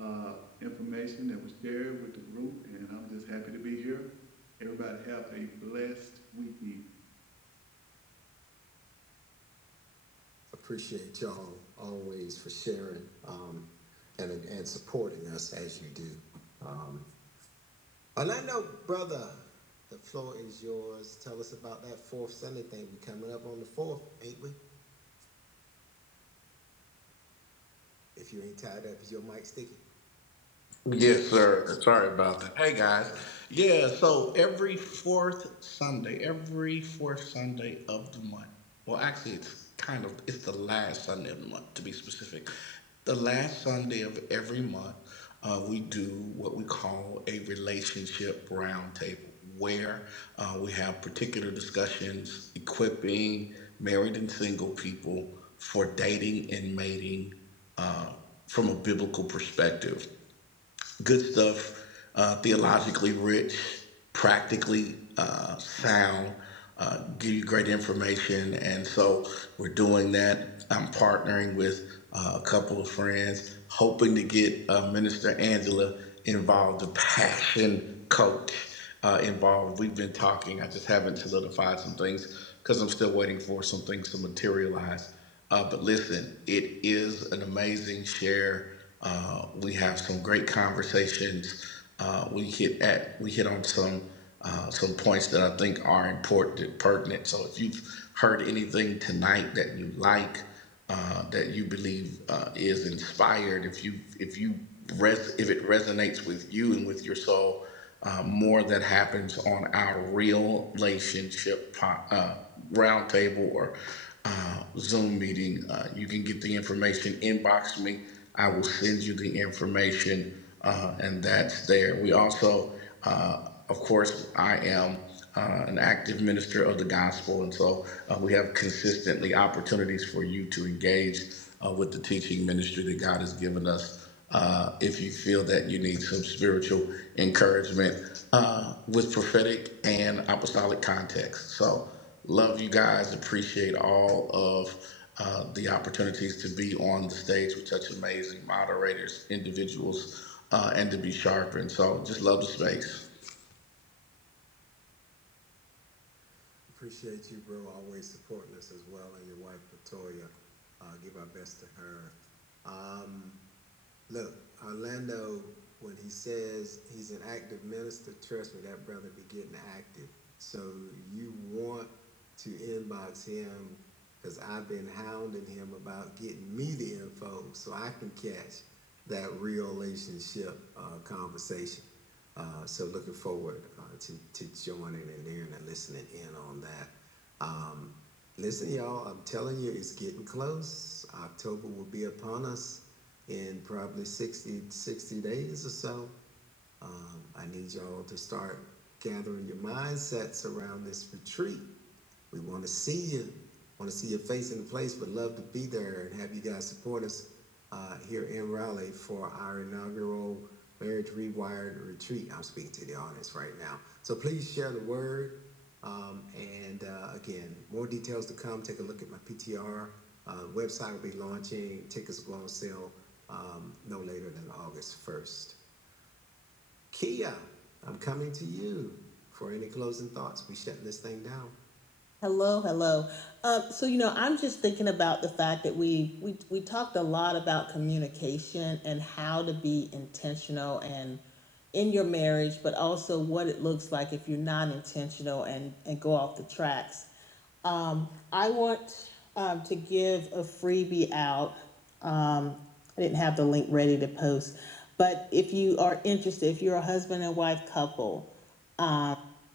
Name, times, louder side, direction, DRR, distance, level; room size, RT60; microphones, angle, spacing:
voice 1, 0.0-4.0 4.6-6.8, right 2 dB, 60° right, 5 dB, 1.7 m, -39 dB
voice 2, 10.6-13.7 13.9-17.1 18.2-19.5 19.9-24.5 28.2-29.8 33.1-33.3 156.8-160.3 160.8-162.1 162.6-163.4 164.1-165.5 165.8-170.1 170.4-171.9 172.4-173.8 174.2-178.6 179.1-181.8 182.4-187.9 188.4-192.8 193.3-196.1 196.8-198.7 199.0-201.7 202.3-203.3 203.8-207.3 207.7-210.5 210.8-215.3 215.8-219.9 220.3-222.9 223.3-225.5 226.9-227.5 227.8-229.0 229.3-231.5, right 1 dB, 15° right, 10 dB, 0.8 m, -40 dB
voice 3, 30.9-38.5 38.9-42.8 43.1-49.2 49.4-55.2 55.6-57.3 57.8-58.2 58.5-60.1 60.8-63.8 64.1-75.9 76.2-77.8 78.1-85.1 85.5-88.6 89.0-94.0 94.4-100.4 100.9-104.6 104.9-120.3 120.6-123.4 123.7-141.8 142.2-153.1, left 4 dB, 55° left, 12 dB, 0.7 m, -28 dB
voice 4, 232.2-241.2 241.7-247.4 247.6-251.6 252.0-252.6 253.0-258.2 258.8-259.2, left 2 dB, 15° left, 12 dB, 0.3 m, -30 dB
17.0 x 9.6 x 4.2 m, 0.98 s
head